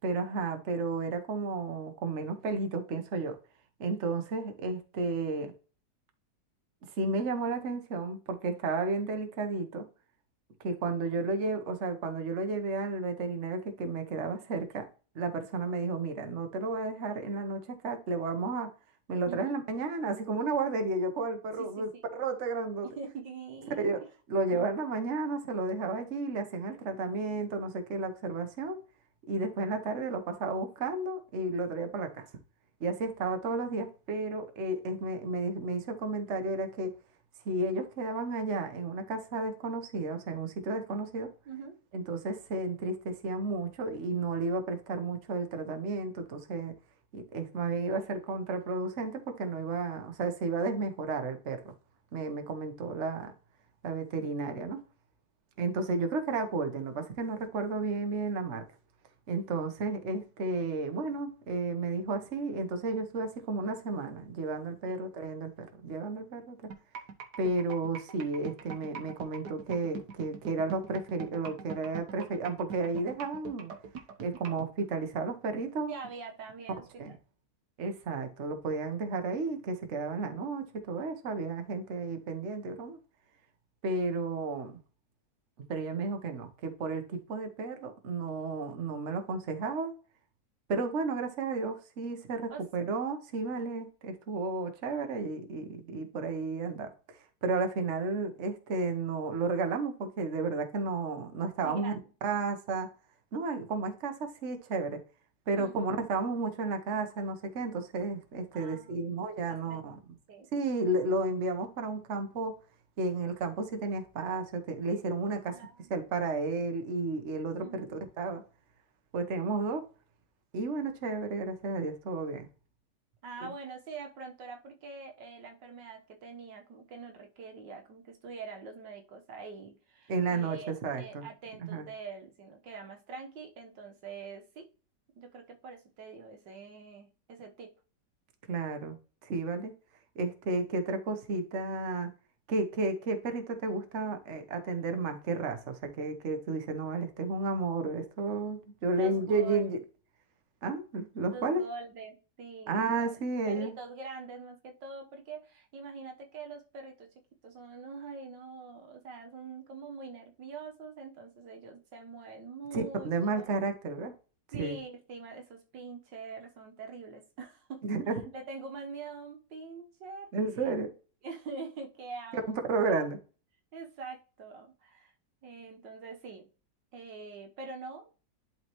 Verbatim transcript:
pero ajá, pero era como con menos pelitos, pienso yo. Entonces, este, sí me llamó la atención porque estaba bien delicadito, que cuando yo lo llevo, o sea, cuando yo lo llevé al veterinario que, que me quedaba cerca, la persona me dijo, mira, no te lo voy a dejar en la noche acá, le vamos a, me lo traes en la Ujú. mañana, así como una guardería, yo con el Sí, perro, sí, el sí. perrote grandote. Se yo lo llevaba en la mañana, se lo dejaba allí, le hacían el tratamiento, no sé qué, la observación, y después en la tarde lo pasaba buscando y lo traía para la casa. Y así estaba todos los días, pero eh, eh, me, me- me hizo el comentario, era que si ellos quedaban allá en una casa desconocida, o sea, en un sitio desconocido, Ujú. entonces se entristecía mucho y no le iba a prestar mucho el tratamiento, entonces y es más bien iba a ser contraproducente porque no iba, o sea, se iba a desmejorar el perro, me, me comentó la, la veterinaria, ¿no? Entonces yo creo que era Golden, lo que pasa es que no recuerdo bien bien la marca. Entonces, este, bueno, eh, me dijo así, entonces yo estuve así como una semana, llevando el perro, trayendo el perro, llevando el perro, tra- pero sí, este, me, me comentó que, que, que era lo preferido, lo que era preferido, porque ahí dejaban eh, como hospitalizar a los Sí, perritos había también hospital. noche. Exacto, lo podían dejar ahí, que se quedaban la noche y todo eso, había gente ahí pendiente, ¿no? Pero, pero ella me dijo que no, que por el tipo de perro no, no me lo aconsejaba. Pero bueno, gracias a Dios sí se Os- recuperó, sí vale, estuvo chévere y, y, y por ahí andaba. Pero al final este, no lo regalamos porque de verdad que no, no Muy estábamos en grande. casa. No, eh, como es casa sí, chévere. Pero como Ujú. no estábamos mucho en la casa, no sé qué, entonces este, Ah, decidimos ya es mejor, no. sí. Sí, le- lo enviamos para un campo y en el campo sí tenía espacio, te- le hicieron una casa Claro. especial para él y, y el otro perrito que Ujú. estaba. Pues tenemos dos. Y bueno, chévere, gracias a Dios, todo bien. Ah, Sí. bueno, sí, de pronto era porque eh, la enfermedad que tenía como que no requería como que estuvieran los médicos ahí En la noche, eh, eh, exacto. atentos Ajá. de él, sino que era más tranqui. Entonces, sí, yo creo que por eso te dio ese, ese tip. Claro, sí, vale. Este, ¿qué otra cosita? ¿Qué, qué, qué perrito te gusta eh, atender más? ¿Qué raza? O sea, que, que tú dices, no, vale, este es un amor, esto, yo le... Los yo- yo- Gold, yo- ¿Ah? ¿Los los cuales? Golden, sí, Ah, son sí, ellos. perritos grandes más que todo, porque imagínate que los perritos chiquitos son, no, ay, no, o sea, son como muy nerviosos, entonces ellos se mueven Sí, son de mal mucho. carácter, ¿verdad? Sí. Sí, sí, ma- esos pinchers son terribles. Le tengo más miedo a un pincher En serio, que que a un un... perro grande. Exacto. Eh, Entonces sí. Eh, pero no.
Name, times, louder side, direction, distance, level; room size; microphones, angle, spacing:
voice 1, 0.0-3.4 3.8-5.5 7.0-9.8 10.6-14.9 15.1-18.7 19.1-22.9 23.8-24.0 24.3-28.8 29.3-32.3 32.8-36.9 37.4-41.3 41.9-46.7 47.1-51.7 52.1-53.3 53.8-54.8 55.6-58.6 59.3-66.6 67.4-73.7 74.2-75.9 77.0-77.1 77.8-83.0 83.8-84.8 85.7-89.9 90.7-101.9 102.2-102.9 103.3-105.0 105.5-109.9 110.5-112.5 113.0-115.6 115.9-118.4 119.1-119.8 120.5-122.5 130.1-131.3 131.6-131.9 138.5-139.0 139.2-139.7 140.2-142.1 142.5-149.8 150.6-151.6 152.7-153.7 162.7-164.1 164.5-164.7 167.8-168.2 170.3-170.9 172.7-173.2, right 3 dB, 45° right, 1.2 m, -32 dB
voice 2, 19.3-19.6 21.6-22.0 22.8-24.1 24.5-24.7 41.5-41.8 64.9-65.1 75.9-77.0 92.5-92.6 101.6-102.1 105.6-105.9 108.5-109.2 109.5-110.6 115.5-116.0 117.6-118.1 123.2-134.7 135.1-137.7 149.0-149.7 151.3-153.2 153.4-157.1 157.4-163.1 163.3-163.5 164.5-170.3 170.6-170.7 171.2-172.7 173.7-175.1 175.4-176.5 176.9-178.1, right 4 dB, 80° right, 1.9 m, -44 dB
sound 1, 66.7-74.6, right 5 dB, 65° right, 1.5 m, -42 dB
11.0 x 4.3 x 3.0 m
omnidirectional pair, 1.9 m